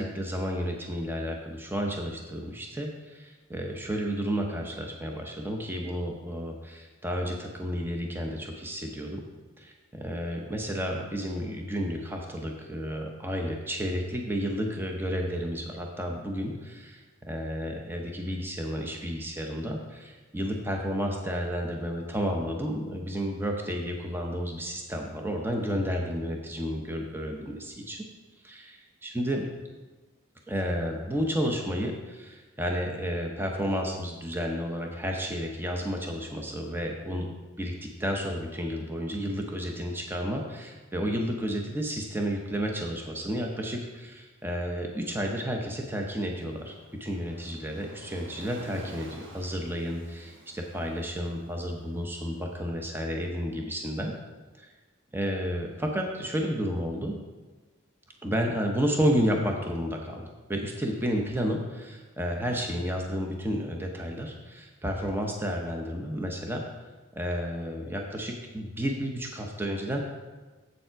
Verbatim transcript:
Özellikle zaman yönetimiyle alakalı şu an çalıştığım işte eee, şöyle bir durumla karşılaşmaya başladım ki bunu eee, daha önce takım lideriyken de çok hissediyordum. Eee, mesela bizim günlük, haftalık, eee, aylık, çeyreklik ve yıllık eee, görevlerimiz var. Hatta bugün eee, evdeki bilgisayarım var, iş bilgisayarımda. Yıllık performans değerlendirmemi tamamladım. Bizim Workday diye kullandığımız bir sistem var. Oradan gönderdim yöneticimin gör- görebilmesi için. Şimdi eee, bu çalışmayı yani eee, performansımızı düzenli olarak her çeyrek yazma çalışması ve bunu biriktikten sonra bütün yıl boyunca yıllık özetini çıkarma ve o yıllık özeti de sisteme yükleme çalışmasını yaklaşık üç aydır herkese telkin ediyorlar. Bütün yöneticilere, üst yöneticiler telkin ediyor. Hazırlayın, işte paylaşın, hazır bulunsun, bakın vesaire edin gibisinden. Eee, fakat şöyle bir durum oldu. Ben hani bunu son gün yapmak durumunda kaldım. Ve üstelik benim planım e, her şeyin yazdığım bütün detaylar, performans değerlendirme mesela e, yaklaşık bir, bir buçuk hafta önceden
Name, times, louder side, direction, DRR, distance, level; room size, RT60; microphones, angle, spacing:
voice 1, 0.0-9.2 9.6-28.0 28.4-29.5 30.5-54.1 54.6-54.7 55.1-57.2 58.2-66.6 67.1-70.0, equal, 10° right, 1 dB, 0.7 m, -31 dB
Waves surf, 46.2-53.3, right 1 dB, 60° right, 1.2 m, -49 dB
7.5 x 7.0 x 4.5 m, 1.3 s
head